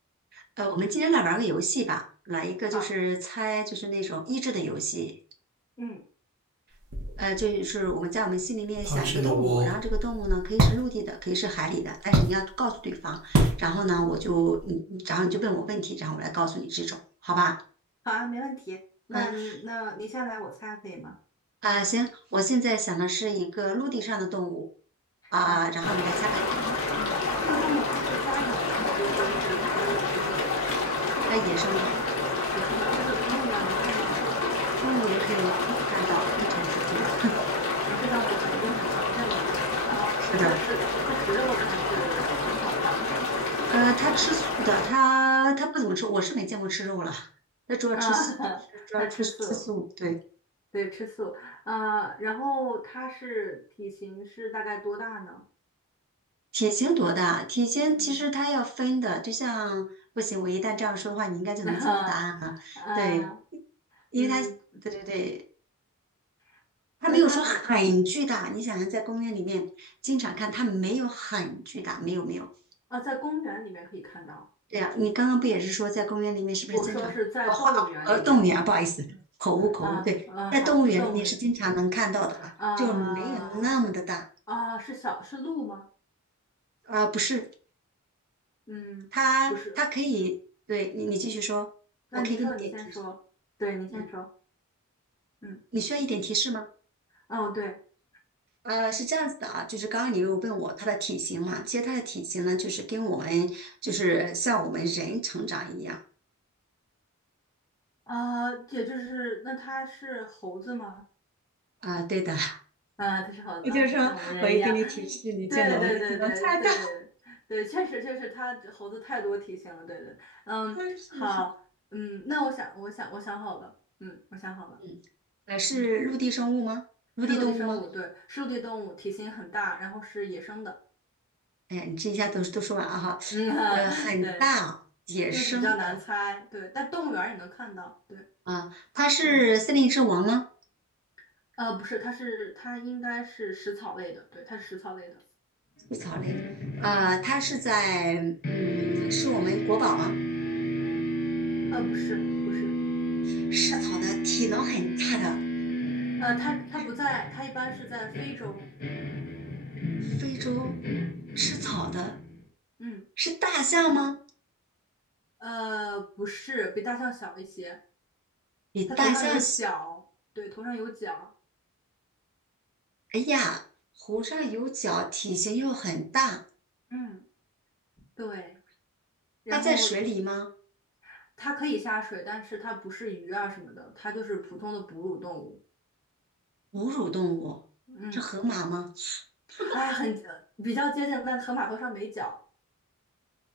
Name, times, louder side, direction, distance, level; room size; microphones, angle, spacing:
voice 1, 0.3-5.2 7.2-17.6 19.1-19.5 21.6-24.7 25.3-26.5 31.2-31.9 34.8-35.6 35.9-37.4 40.3-40.6 43.7-47.3 47.7-48.3 48.9-50.2 56.5-59.9 60.2-63.3 64.1-64.5 64.8-65.4 67.0-72.5 74.7-77.1 77.5-79.1 79.4-80.2 80.5-82.5 82.8-84.3 86.9-87.5 89.1-90.4 90.7-91.7 92.1-92.7 95.7-96.7 98.6-106.0 111.8-112.6 113.6-116.9 120.7-121.3 124.8-125.0 125.5-126.8 127.2-127.8 131.7-133.4 133.7-134.8 135.1-136.0 138.5-140.4 145.9-146.4 146.8-150.2 153.2-155.4 160.0-160.8 161.4-162.2 163.2-164.2 168.7-169.6 173.1-173.6 174.0-176.4 179.5-180.5 186.7-187.6 188.1-189.2 189.5-189.8, right 2 dB, 45° right, 0.6 m, -27 dB
sound 1, 6.9-7.5 7.9-8.0 8.8-10.8 12.1-12.4 13.3-13.6 13.9-14.3 14.5-14.7, right 1 dB, 85° right, 0.8 m, -24 dB
voice 2, 18.0-18.8 19.1-21.2 25.5-25.6 26.9-30.4 32.5-34.3 37.9-43.0 47.9-49.6 50.7-55.4 58.0-58.2 61.6-63.4 64.2-64.5 67.1-67.6 72.0-72.1 72.9-74.5 76.7-78.4 79.8-81.3 82.3-83.7 84.5-85.9 88.7-89.1 89.5-89.7 90.1-90.3 92.1-93.2 93.6-94.3 95.4-95.6 97.3-97.8 108.1-111.0 113.0-115.2 115.5-120.8 121.1-121.5 121.9-123.7 124.0-124.8 125.7-125.9 127.2-130.8 133.3-134.5 135.3-138.2 139.2-139.4 141.6-145.2 151.7-152.7 153.7-153.8 155.9-158.6 161.3-161.6 162.8-163.1 165.4-167.8 168.9-170.0 170.4-171.3 176.9-177.2 178.2-178.6 179.5-179.9 181.0-185.6 187.9-188.2 189.6-192.4, right 1 dB, 15° left, 0.8 m, -33 dB
sound 2, 25.8-44.9, left 2 dB, 65° left, 0.9 m, -28 dB
sound 3, 146.0-148.2 148.4-162.4, right 1 dB, 40° left, 0.6 m, -32 dB
4.2 x 2.1 x 2.5 m
head